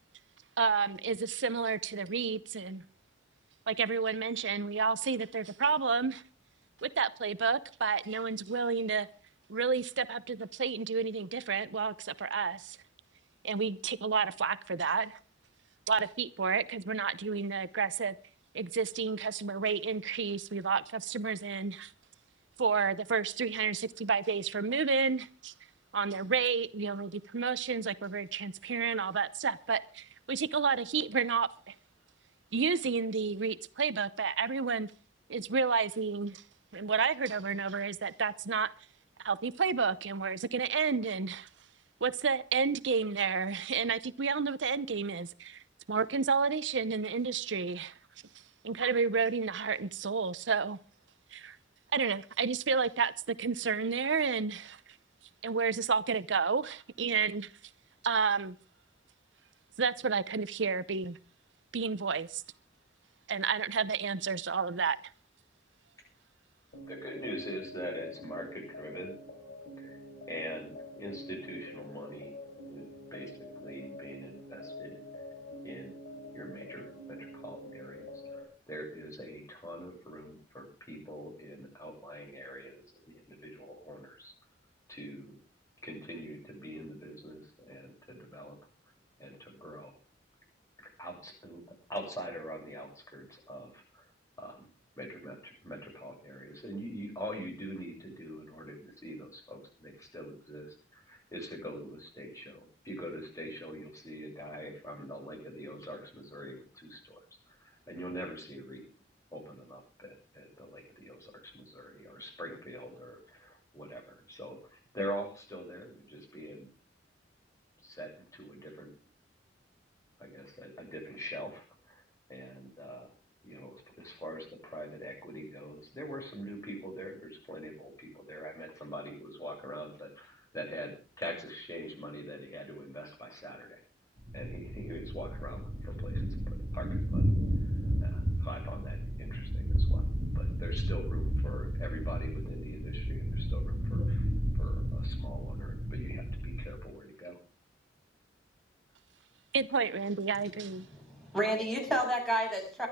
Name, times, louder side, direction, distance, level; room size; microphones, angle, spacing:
voice 1, 0.6-2.8 3.7-6.2 6.8-9.1 9.5-12.8 13.4-15.2 15.9-18.1 18.5-21.9 22.6-25.5 25.9-31.7 32.5-34.9 35.3-36.4 36.7-38.7 39.2-41.5 42.0-45.6 45.9-47.9 48.6-50.8 51.3-51.6 51.9-54.8 55.4-57.5 58.0-58.5 59.8-61.2 61.7-62.4 63.3-65.0 149.5-150.9, right 5 dB, 85° right, 0.7 m, -30 dB
sound 1, 66.7-78.4, left 1 dB, 60° left, 5.1 m, -46 dB
voice 2, 66.9-69.1 69.8-70.0 70.3-72.3 72.7-72.9 73.1-74.9 75.6-75.9 76.3-84.3 84.9-85.4 85.8-88.6 89.2-90.0 90.8-94.0 94.4-94.7 95.0-108.8 109.3-116.7 117.8-118.9 120.2-122.0 122.3-123.1 123.4-133.8 134.3-137.3 138.0-140.1 140.3-144.2 144.6-147.4, equal, 20° left, 7.4 m, -44 dB
Thunder, 134.3-146.9, equal, 35° right, 1.9 m, -32 dB
voice 3, 150.9-152.9, right 1 dB, ahead, 7.2 m, -31 dB
23.0 x 12.5 x 3.6 m
head